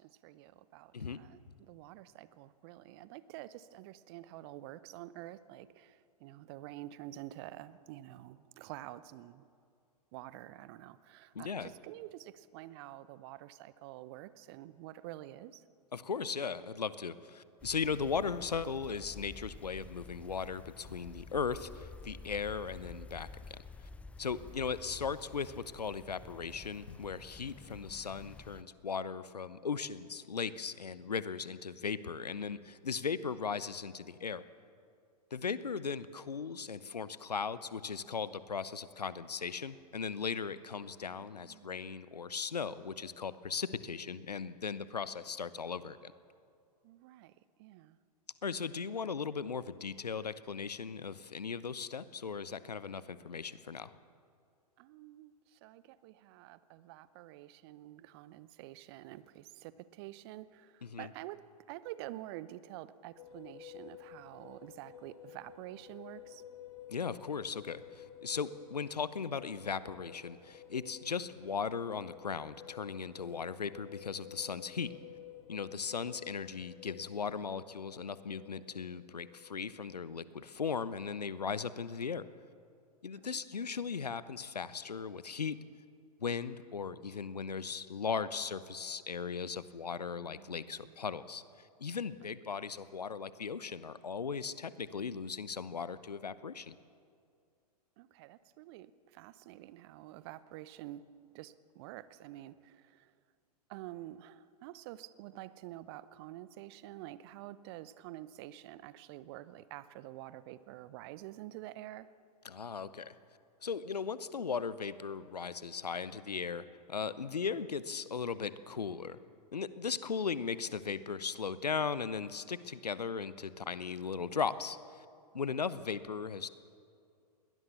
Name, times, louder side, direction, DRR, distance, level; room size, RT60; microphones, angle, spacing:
voice 1, 0.0-9.5 10.1-15.6 24.4-24.6 35.4-35.5 41.1-41.8 46.8-47.3 47.6-48.0 54.8-66.4 75.7-76.0 83.2-83.4 90.1-91.0 92.2-92.3 98.0-101.0 101.3-103.1 103.7-112.1, right 15 dB, 40° right, 16 dB, 0.8 m, -48 dB
voice 2, 11.3-11.7 15.9-23.3 24.2-34.4 35.3-46.1 48.4-53.9 60.8-61.1 66.9-74.9 75.5-82.2 83.0-85.6 86.2-91.4 91.8-96.7 112.4-113.2 113.6-119.2 119.5-125.0 125.3-126.5, left 6 dB, 75° left, 16 dB, 0.9 m, -37 dB
sound 1, 17.6-28.6, left 3 dB, 5° left, 0.6 m, -51 dB
sound 2, 63.2-80.4, left 9 dB, 45° left, 2.9 m, -53 dB
21.5 x 18.5 x 7.0 m, 2.3 s
figure-of-eight pair, 105°, 20 cm